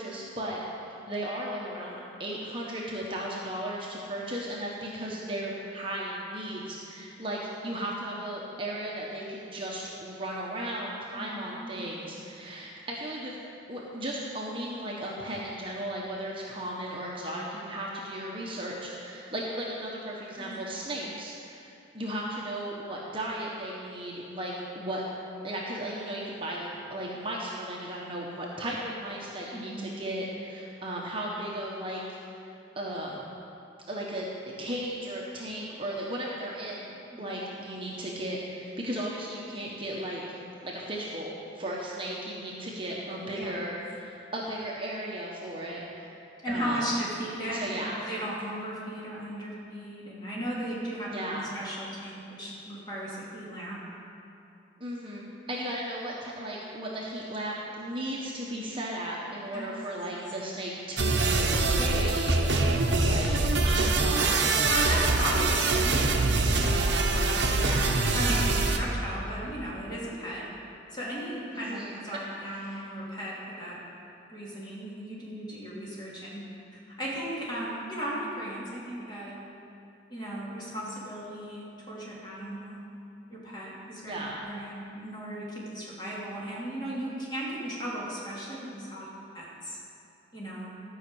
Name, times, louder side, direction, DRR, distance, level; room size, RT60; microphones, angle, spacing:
voice 1, 0.0-13.4 13.7-25.0 25.4-32.5 32.7-33.2 33.9-40.2 40.6-46.2 46.5-46.9 47.5-48.0 51.1-51.5 54.8-63.3 63.6-64.7 67.5-68.0 71.5-71.9 72.5-72.8 84.1-84.4, right 1 dB, 25° right, -4 dB, 1.2 m, -36 dB
voice 2, 11.1-11.8 20.4-20.8 29.5-29.9 37.1-37.2 37.5-37.6 43.4-43.5 46.4-53.8 59.5-59.7 63.8-64.0 64.7-67.4 68.1-70.5 70.9-73.8 74.3-76.4 76.7-79.4 80.1-82.8 83.3-89.1 89.3-89.8 90.3-90.7, equal, 25° left, -7 dB, 2.8 m, -36 dB
sound 1, 61.0-68.8, right 3 dB, 60° right, 1.0 m, -24 dB
12.5 x 5.8 x 8.0 m, 2.7 s
head